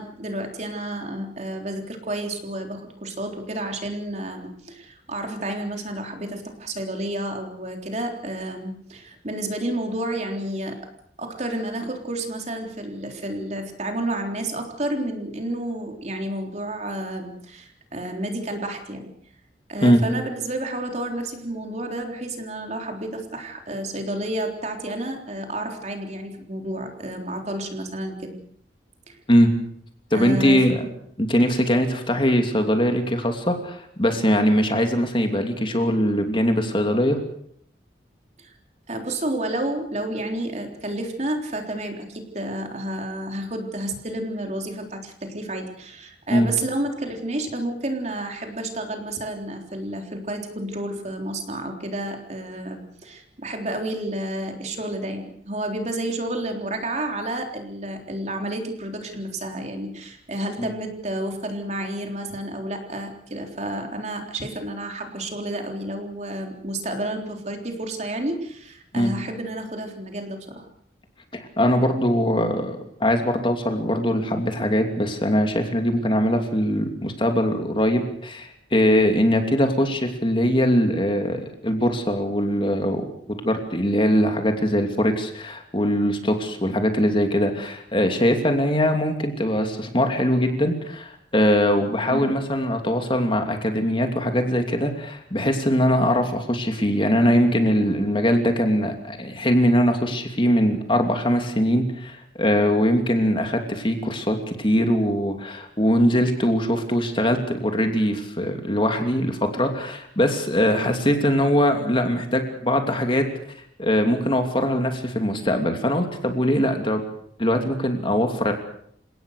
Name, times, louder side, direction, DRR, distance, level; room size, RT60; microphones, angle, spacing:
voice 1, 0.0-10.8 11.2-19.1 19.7-28.4 29.1-29.2 30.1-30.6 38.4-38.5 38.9-70.7 79.3-79.5 92.1-92.3 110.7-111.1, right 1 dB, 40° right, 4 dB, 3.7 m, -30 dB
voice 2, 30.1-30.8 31.2-37.2 46.3-46.5 60.6-60.7 68.9-69.1 71.6-83.1 83.4-113.2 113.8-117.0 117.4-118.5, equal, 30° left, 5 dB, 2.8 m, -21 dB
28.5 x 17.5 x 6.6 m, 0.67 s
head